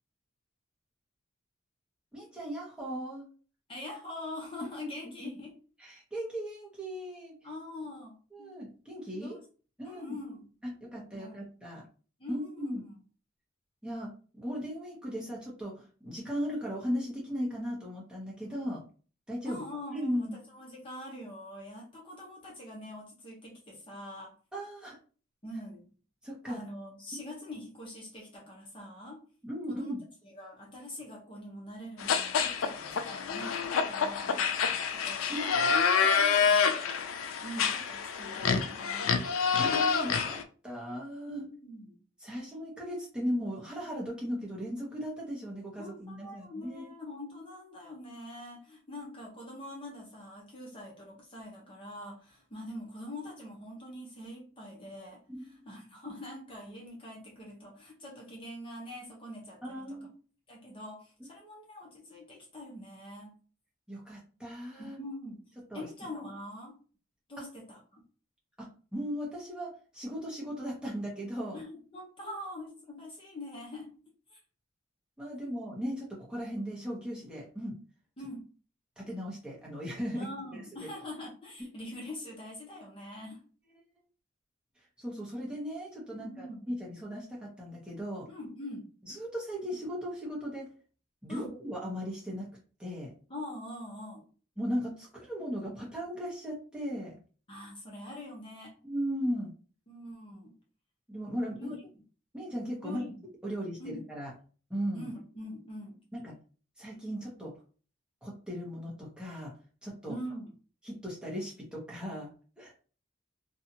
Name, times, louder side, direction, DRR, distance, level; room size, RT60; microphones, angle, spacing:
voice 1, 2.1-3.2 5.2-5.3 5.8-7.3 8.3-9.4 9.8-10.2 10.6-11.8 12.3-12.8 13.8-18.8 19.3-19.6 19.9-20.4 24.5-25.0 26.2-26.6 29.4-30.0 35.3-35.5 39.6-41.4 42.2-46.9 55.3-55.6 59.6-60.2 63.9-65.0 65.7-65.9 68.6-71.6 75.2-77.7 79.0-80.3 80.8-80.9 85.0-88.3 89.1-90.7 91.2-92.5 92.8-93.1 94.6-97.2 98.8-99.5 101.1-101.8 102.3-103.1 103.4-104.3 104.7-105.1 106.1-106.3 106.8-107.5 108.2-109.5 109.8-110.2 110.8-112.3 112.6-112.8, equal, 5° right, -5 dB, 0.9 m, -37 dB
voice 2, 3.7-5.6 7.4-8.7 9.1-9.5 9.8-10.5 11.1-11.4 12.2-13.0 19.4-24.3 25.4-25.9 26.4-29.2 29.7-29.9 30.2-36.9 37.4-39.1 41.3-42.0 45.8-60.0 60.5-63.3 64.8-66.7 67.3-68.0 71.5-73.9 74.3-74.4 78.2-78.5 80.1-83.4 86.1-86.6 88.3-88.9 91.3-91.6 93.3-94.3 97.5-98.7 99.9-100.5 101.6-101.8 102.8-103.2 103.5-104.0 104.9-106.0 110.1-110.5, left 1 dB, 25° left, -2 dB, 0.7 m, -44 dB
sound 1, 32.0-40.4, left 6 dB, 90° left, 0.4 m, -28 dB
2.7 x 2.4 x 2.7 m, 0.39 s
head